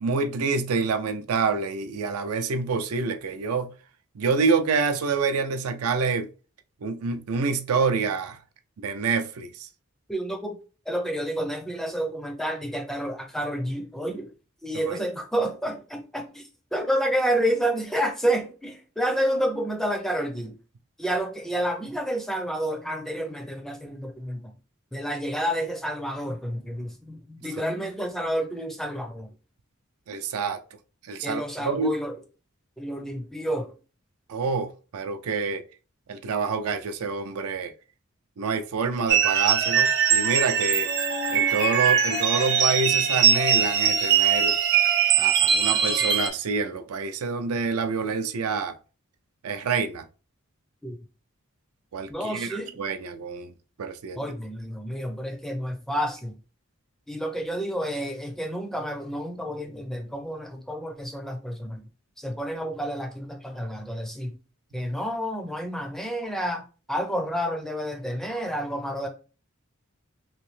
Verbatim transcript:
muy triste y lamentable y, y a la vez imposible que yo, yo digo que a eso deberían de sacarle un- un- una historia de Netflix. Y un docu- es lo que yo digo, Netflix hace documental de que a Karol, a Karol G, oye, y entonces la cosa que da risa, te hace, le hacen un documental a Karol G. Y a, lo que, y a la vida del Salvador anteriormente le hacen un documental de la llegada de ese Salvador, como que dice. Literalmente El Salvador tuvo un Salvador. Exacto. El que Salvador lo salvó y lo, y lo limpió. Oh, pero que el trabajo que ha hecho ese hombre no hay forma de pagárselo. Y mira que en todos los, en todos los países anhelan eh, tener a, a una persona así, en los países donde la violencia es reina. Sí. Cualquiera no, sí. Sueña con un presidente. Oye, Dios mío, pero es que no es fácil. Y lo que yo digo es, es que nunca, me, nunca voy a entender cómo, cómo es que son las personas. Se ponen a buscarle la quinta pata al gato, a decir que no, no hay manera, algo raro él debe de tener, algo malo de...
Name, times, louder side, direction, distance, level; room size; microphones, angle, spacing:
voice 1, 0.0-3.7 4.2-6.3 6.8-8.4 8.8-9.7 14.8-15.0 30.1-30.6 31.1-32.0 34.3-35.6 36.1-37.7 38.4-40.9 41.3-44.6 45.2-48.8 49.4-50.0 51.9-53.5 53.8-54.3 64.7-64.9, right 4 dB, 90° right, 0.4 m, -27 dB
voice 2, 10.1-10.6 10.9-14.3 14.6-20.6 21.0-24.5 24.9-29.3 31.2-32.2 32.8-33.7 50.8-51.0 52.1-52.7 54.2-56.4 57.1-61.8 62.2-64.4 64.7-69.1, equal, ahead, 0.4 m, -29 dB
sound 1, 39.1-46.3, right 7 dB, 50° right, 0.6 m, -21 dB
3.1 x 2.7 x 3.1 m
head